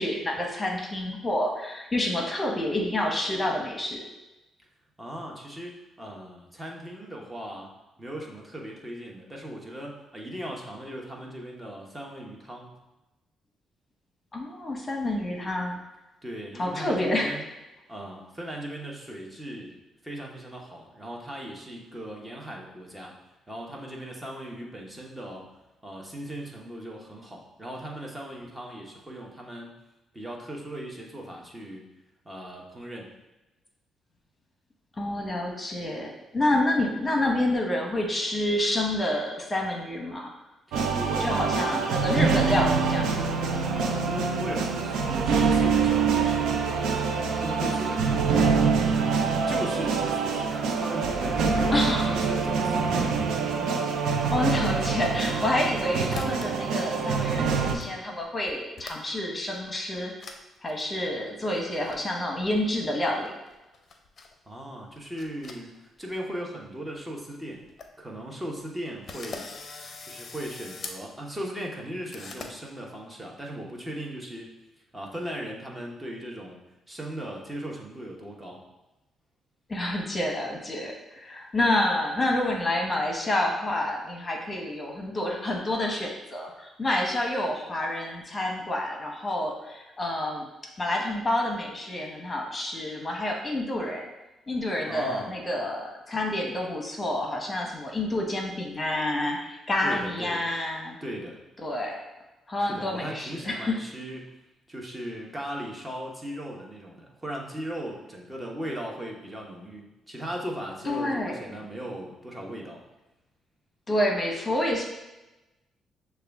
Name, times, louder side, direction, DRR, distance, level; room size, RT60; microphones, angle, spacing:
voice 1, 0.0-4.0 14.3-15.8 16.6-17.3 35.0-40.3 41.2-43.1 51.7-52.1 54.1-60.1 60.6-63.3 79.7-90.5 90.8-94.1 94.5-101.0 101.6-102.0 102.5-103.8 110.8-111.5 113.9-114.8, left 1 dB, 25° left, 0 dB, 1.0 m, -28 dB
voice 2, 5.0-7.7 8.0-12.8 16.2-17.5 17.9-19.8 20.0-23.2 23.5-25.5 25.8-29.7 30.1-31.9 32.2-33.1 40.7-42.0 43.6-46.7 47.4-48.7 49.5-53.1 64.5-67.6 68.0-69.5 70.0-74.5 74.9-76.6 76.9-78.6 94.9-95.3 99.8-100.5 101.0-101.4 102.6-104.3 104.7-112.8, equal, 15° right, -1 dB, 0.9 m, -38 dB
sound 1, 40.7-57.8, right 5 dB, 80° right, 0.5 m, -25 dB
sound 2, 56.1-56.6 56.9-57.4 57.8-57.9 58.2-59.2 59.6-59.7 60.2-60.4 60.7-60.8 61.4-62.0 63.3-64.3 64.9-66.0 66.3-66.4 67.0-67.1 67.3-67.4 67.6-67.9 68.4-68.5 69.1-71.0 72.1-72.5, left 4 dB, 45° left, 0.5 m, -42 dB
6.4 x 2.3 x 3.5 m, 1.0 s
cardioid pair, 90°, 0 cm